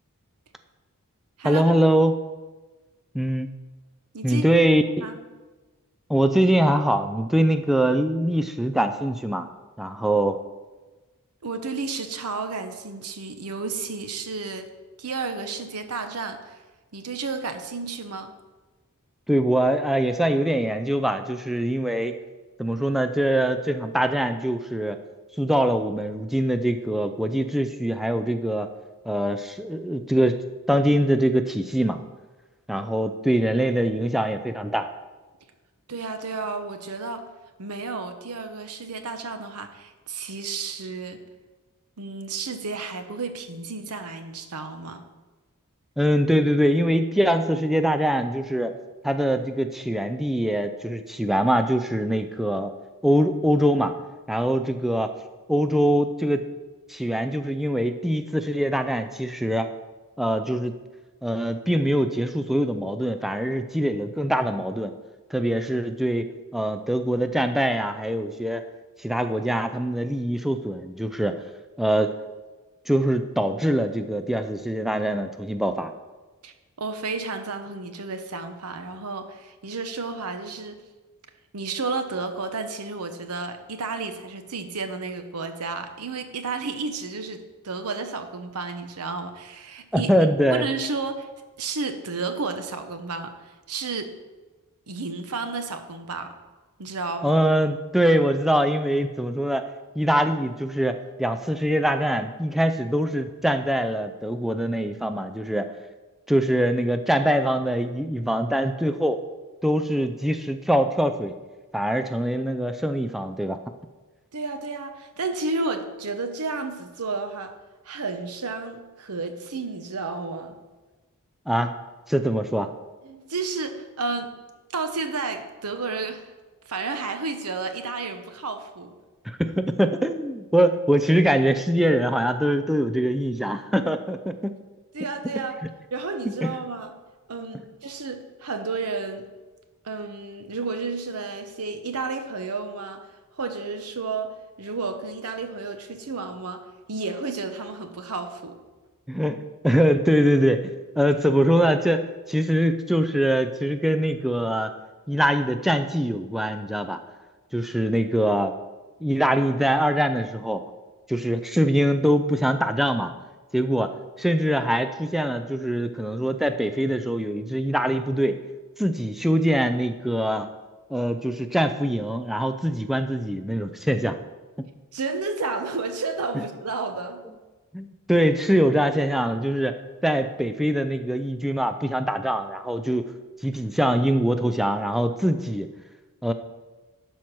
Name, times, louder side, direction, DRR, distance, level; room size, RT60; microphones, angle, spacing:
voice 1, 1.4-2.1 3.1-3.5 4.2-5.1 6.1-9.5 9.8-10.4 19.3-22.1 22.6-25.0 25.4-28.7 29.1-32.0 32.7-34.9 46.0-48.7 49.0-52.7 53.0-53.9 54.3-55.1 55.5-56.4 56.9-59.7 60.2-60.7 61.2-64.9 65.3-66.3 66.5-68.6 69.0-71.4 71.8-72.1 72.9-75.9 89.9-90.7 97.2-99.7 100.0-105.7 106.3-109.2 109.6-111.3 111.7-113.6 121.5-121.7 122.1-122.7 129.3-134.6 136.4-136.5 149.1-154.7 155.1-157.0 157.5-158.5 159.0-160.6 161.1-163.1 163.5-168.4 168.8-170.5 170.9-174.1 176.3-176.4 177.7-179.8 180.0-183.0 183.4-185.7 186.2-186.3, equal, ahead, 7 dB, 0.4 m, -23 dB
voice 2, 4.1-4.5 5.0-5.2 11.4-14.7 15.0-16.6 16.9-18.3 33.3-33.4 35.9-37.3 37.6-41.2 42.0-45.0 76.4-80.8 81.5-90.1 90.5-91.3 91.6-94.1 94.9-96.3 96.8-97.4 114.3-117.5 117.8-120.6 123.0-124.3 124.7-126.3 126.7-128.9 134.9-135.6 135.9-136.9 137.3-139.3 139.8-143.1 143.3-148.6 174.9-177.2, right 4 dB, 80° right, 8 dB, 0.9 m, -32 dB
11.5 x 4.6 x 6.0 m, 1.2 s
head